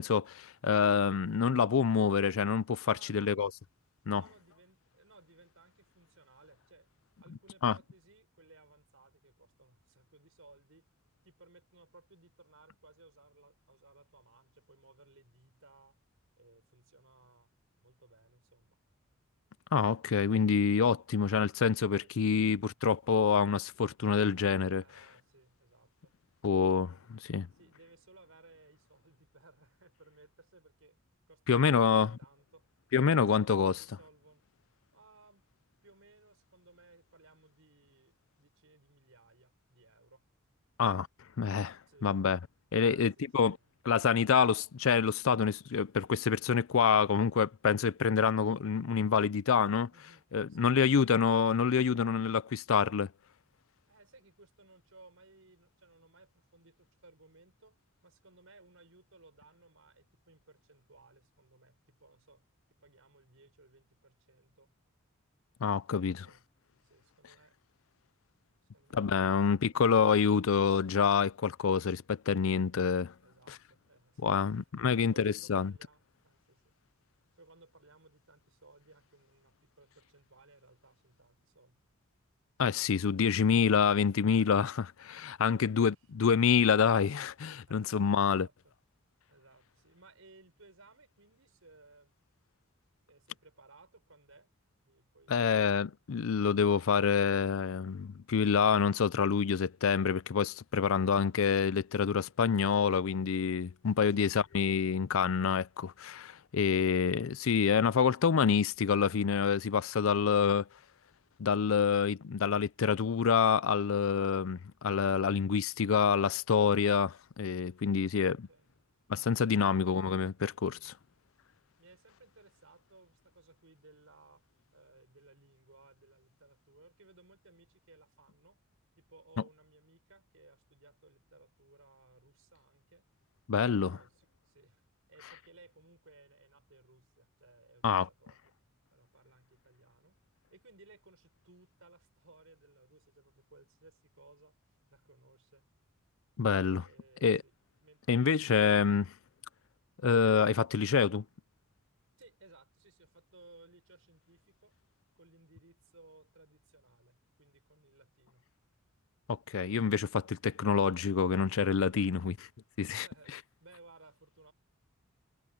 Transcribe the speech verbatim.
senso, ehm, non la può muovere, cioè non può farci delle cose. No. No, diven- no, diventa anche funzionale. Cioè, alcune Ah, protesi, quelle avanzate che costano un sacco di soldi, ti permettono proprio di tornare quasi a usare la, a usare la tua mano, cioè puoi muovere le dita e funziona molto bene, insomma. ah, ok, quindi ottimo, cioè nel senso per chi purtroppo ha una sfortuna del genere, Eh sì, esatto. può, sì. Sì, deve solo avere i soldi per permettersene perché Più o costano veramente meno, tanto. più o meno Di quanto solito ti costa? risolvono, ma più o meno secondo me parliamo di decine di migliaia di euro. Ah, eh, Sì, vabbè. E, e sì, sì. tipo la sanità, lo, s- cioè lo Stato ne- per queste persone qua comunque penso che prenderanno un'invalidità, no? Eh, non le Sì, aiutano, non le aiutano nell'acquistarle. eh, sai che questo non ci ho mai, cioè non ho mai approfondito questo argomento, ma secondo me un aiuto lo danno, ma è tipo in percentuale, secondo me, tipo, non so, ti paghiamo il dieci o il venti per cento. Ah, ho capito. Sì, secondo me, secondo me Vabbè, sì. un piccolo aiuto già è qualcosa rispetto a niente. Esatto, eh, sì. Wow, mega Poi il interessante. problema, sì, sì. Poi quando parliamo di tanti soldi, anche una piccola percentuale in realtà sono tanti soldi. Eh sì, su diecimila, ventimila, anche due- duemila, dai, non so male. Esatto, esatto, sì. Ma e il tuo esame quindi se, eh, sei preparato quando è? Che poi... Eh, lo devo fare eh, più in là, non so, tra luglio e settembre, perché poi sto preparando anche letteratura spagnola, quindi un paio di Ah, esami in canna, ecco. E sì, è una facoltà umanistica alla fine, eh, si passa dal, dal- dalla letteratura al- alla, alla linguistica, alla storia, e quindi sì, è ok. abbastanza dinamico come percorso. Mi è sempre interessato questa cosa qui della, eh, della lingua, della letteratura, perché vedo molti amici che la fanno, tipo ho No, una mia amica che ha studiato letteratura russa anche, bello. e sì, sì, e perché lei comunque è, è nata in Russia, cioè è Ah, russa proprio, però parla anche italiano, e quindi lei conosce tutta la storia della Russia, cioè proprio qualsiasi cosa la conosce. bello. E E, sì, e mentre invece, mh, eh, hai fatto il liceo tu? sì, esatto, sì, sì, ho fatto il liceo scientifico con l'indirizzo tradizionale, quindi con il latino. Ok, io invece ho fatto il tecnologico che non c'era il latino, quindi sì, sì. Beh, guarda, fortuna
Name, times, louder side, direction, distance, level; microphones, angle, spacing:
voice 1, 0.0-3.5 4.1-4.2 7.6-7.8 19.7-24.8 26.4-27.5 31.5-32.1 32.9-33.7 40.8-41.1 41.4-42.4 42.7-43.6 43.8-49.9 50.3-53.1 65.6-66.2 68.9-73.1 74.2-75.7 82.6-84.7 85.0-88.5 95.3-110.6 111.4-118.5 119.1-120.9 133.5-134.0 137.8-138.1 146.4-146.8 147.2-147.4 148.1-149.1 150.0-151.2 159.3-162.3 162.8-163.1, left 6 dB, 75° left, 0.5 m, -27 dB
voice 2, 2.8-3.4 4.1-6.9 7.2-10.9 11.2-16.0 16.4-17.5 17.8-18.8 22.0-22.1 24.8-26.2 26.9-27.1 27.5-31.0 31.3-32.7 33.2-34.4 34.9-35.5 35.8-40.3 41.9-42.1 42.7-43.7 49.9-50.2 50.5-50.7 53.9-57.8 58.0-62.4 62.8-64.7 65.6-66.4 66.8-67.6 68.7-69.9 73.2-74.4 74.8-76.7 77.4-81.8 84.3-84.6 85.4-85.9 87.7-88.8 89.3-92.1 93.1-94.5 94.8-95.9 118.0-118.7 120.7-121.0 121.8-124.4 124.7-128.6 129.0-133.0 133.8-134.8 135.1-138.5 138.9-140.2 140.5-144.6 144.9-145.7 146.8-147.5 147.8-148.0 152.2-154.7 155.2-158.4 161.9-162.2 162.9-164.5, right 2 dB, 85° right, 5.5 m, -60 dB
head